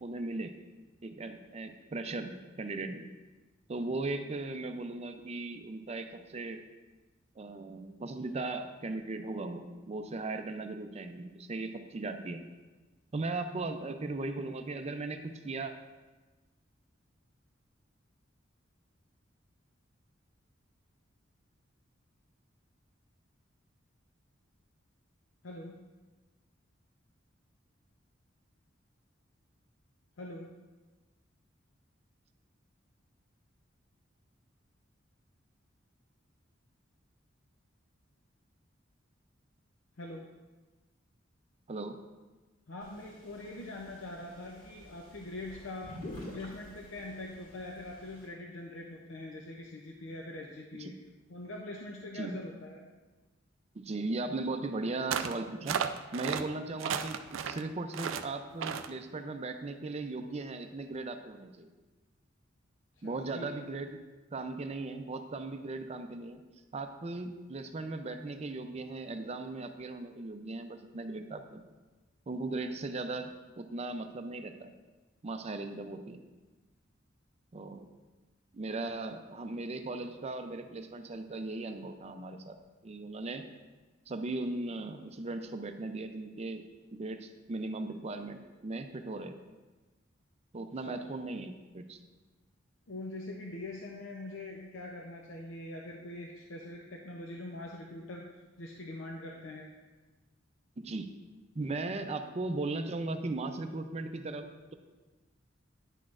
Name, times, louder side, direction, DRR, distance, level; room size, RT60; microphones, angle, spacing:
voice 1, 0.0-0.5 1.0-3.1 3.7-6.6 7.4-12.4 13.1-15.7 41.7-42.0 50.8-50.9 52.1-52.4 53.7-55.8 56.1-61.7 63.0-64.0 64.3-66.4 66.7-71.6 72.3-73.3 73.6-74.7 75.2-76.3 77.5-77.9 78.5-82.6 82.8-83.4 84.1-86.6 86.9-89.3 90.5-92.0 100.8-101.1 101.5-104.7, right 2 dB, 35° right, 7 dB, 0.5 m, -37 dB
voice 2, 25.4-25.8 30.2-30.5 40.0-40.3 42.7-45.9 46.3-50.9 51.3-52.9 63.0-63.5 90.9-91.0 92.9-98.2 98.6-99.7, left 2 dB, 75° left, 0 dB, 0.6 m, -43 dB
sound 1, 42.8-48.3, left 1 dB, 45° left, 2.2 m, -49 dB
sound 2, 55.1-55.4 55.7-56.4 56.8-57.6 57.9-58.3 58.6-58.9, right 7 dB, 90° right, 0.4 m, -33 dB
9.8 x 5.9 x 2.5 m, 1.2 s
head